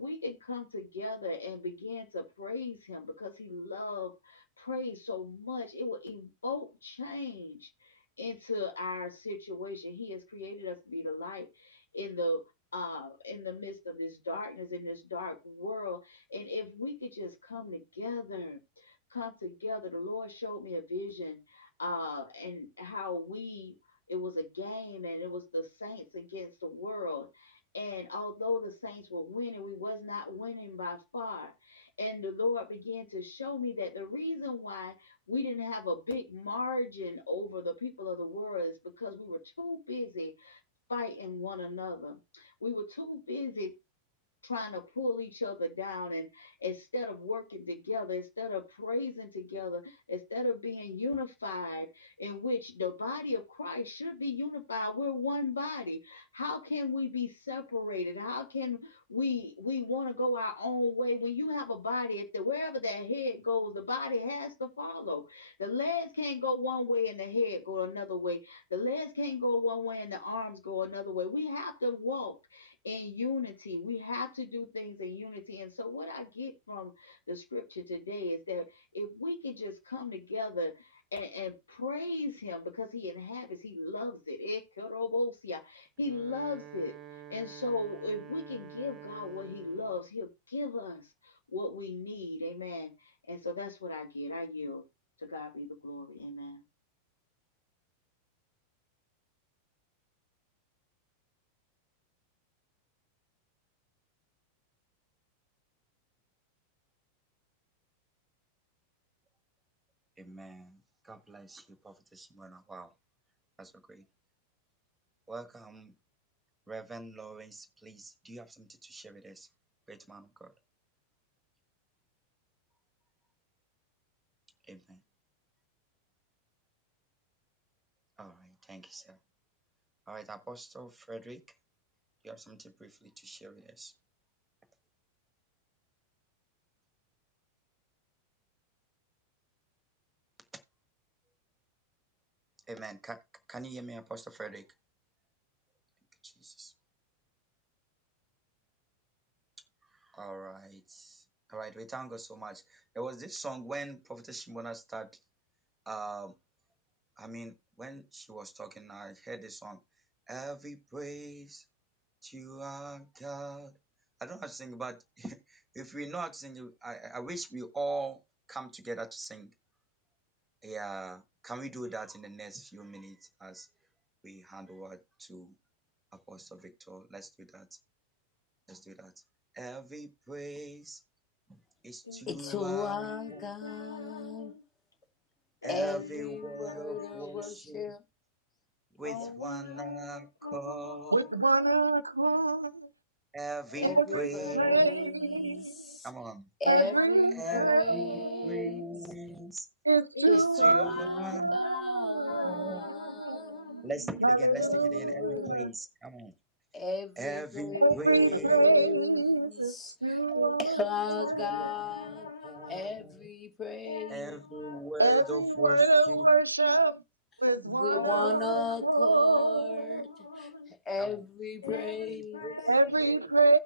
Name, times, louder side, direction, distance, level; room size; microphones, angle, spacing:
voice 1, 0.0-12.4 12.7-23.7 24.1-40.6 40.9-43.7 44.4-92.9 93.3-94.8 95.2-96.6 182.0-182.5 183.0-184.6 185.6-187.5 189.0-191.3 191.6-191.7 193.8-195.0 195.4-195.6 196.7-197.0 197.4-197.9 200.1-200.3 200.6-204.0 207.3-207.4 207.7-208.2 210.3-210.6 211.2-213.0 213.8-214.8 215.2-215.3 217.9-220.7 221.6-223.3, left 3 dB, 75° left, 1.8 m, -36 dB
Wind instrument woodwind instrument, 85.9-90.1, right 10 dB, 30° right, 0.7 m, -49 dB
voice 2, 110.2-112.9 113.6-114.0 115.3-115.9 116.7-119.5 119.9-120.5 124.7-125.0 128.2-129.2 130.1-131.4 132.2-133.9 142.7-143.2 143.5-144.6 146.2-146.7 150.0-151.2 151.5-155.1 155.9-156.3 157.2-159.8 160.3-161.6 162.2-163.7 164.2-168.2 168.5-169.5 170.6-173.7 174.2-175.5 176.1-177.7 178.7-179.1 179.5-181.0 181.8-183.0 183.3-183.4 185.6-187.9 189.0-191.3 193.3-194.9 196.0-196.4 197.3-199.7 200.3-201.6 202.4-202.9 203.8-206.3 207.2-209.0 211.3-213.3 214.1-216.2 218.1-218.6 221.0-221.2 222.1-223.2, right 2 dB, 10° right, 1.4 m, -42 dB
voice 3, 182.3-184.5 185.7-188.0 189.2-189.3 193.8-196.1 196.6-199.0 200.3-203.9 204.5-205.6 206.7-210.2 210.6-212.3 212.7-214.4 217.6-222.5, left 5 dB, 20° left, 1.5 m, -37 dB
voice 4, 191.1-192.9 194.0-194.3 194.5-195.9 196.7-198.8 199.8-203.4 203.7-203.9 204.2-205.7 207.8-209.7 210.0-210.8 211.3-211.7 215.0-217.0 217.4-220.0 222.7-223.6, right 2 dB, 85° right, 0.5 m, -25 dB
16.5 x 6.0 x 2.4 m
figure-of-eight pair, 90°, 0 cm